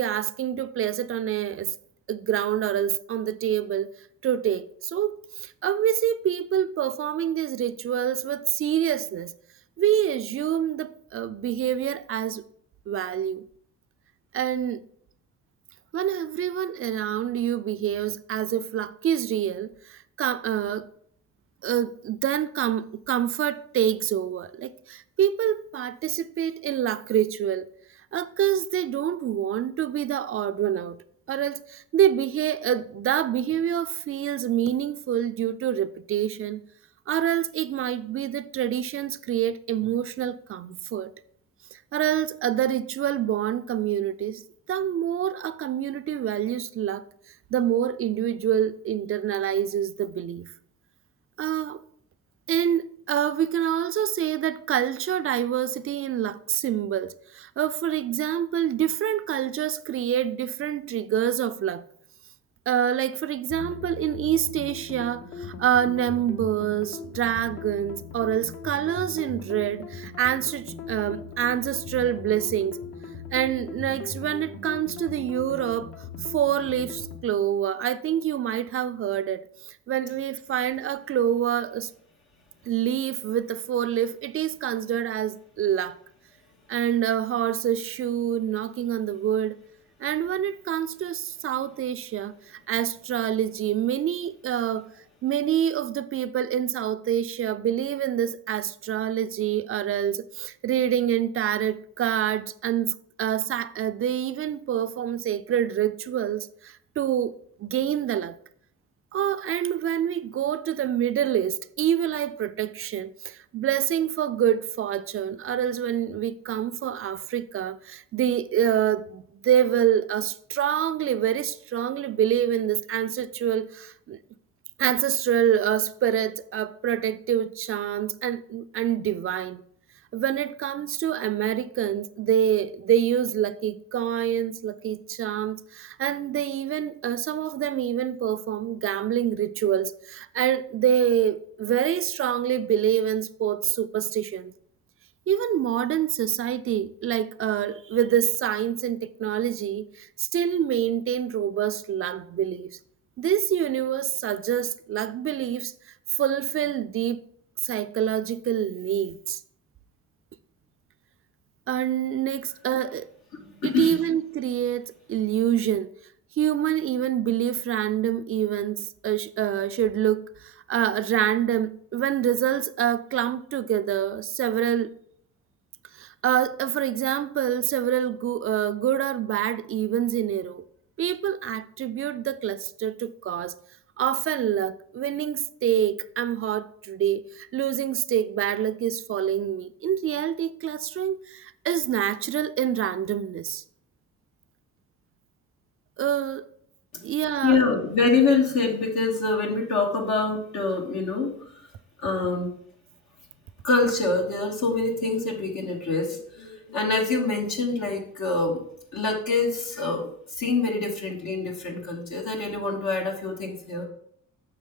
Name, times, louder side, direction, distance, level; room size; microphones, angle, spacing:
voice 1, 0.0-1.7 2.1-3.9 4.2-9.3 9.8-12.4 12.9-13.4 14.3-14.8 15.9-20.9 21.6-27.7 28.1-31.0 31.3-36.6 37.1-41.1 41.7-44.4 44.7-47.0 47.5-50.5 51.4-51.8 52.5-61.8 62.7-72.8 73.3-75.9 76.2-81.9 82.7-86.0 86.7-89.6 90.0-94.9 95.2-108.3 109.1-124.2 124.8-129.6 130.1-144.5 145.3-152.7 153.2-155.7 156.1-157.2 157.6-159.4 161.7-163.1 163.6-165.9 166.4-174.9 175.9-180.6 181.0-183.5 184.0-193.6 196.0-196.5 197.0-197.6, right 10 dB, 45° right, 0.4 m, -26 dB
sound 1, 63.5-77.2, left 4 dB, 50° left, 0.9 m, -39 dB
voice 2, 163.5-163.9 197.4-201.3 202.0-202.5 203.6-208.6 208.9-210.0 210.3-213.9, left 3 dB, 70° left, 1.4 m, -25 dB
6.7 x 6.3 x 3.7 m
cardioid pair, 90°, 30 cm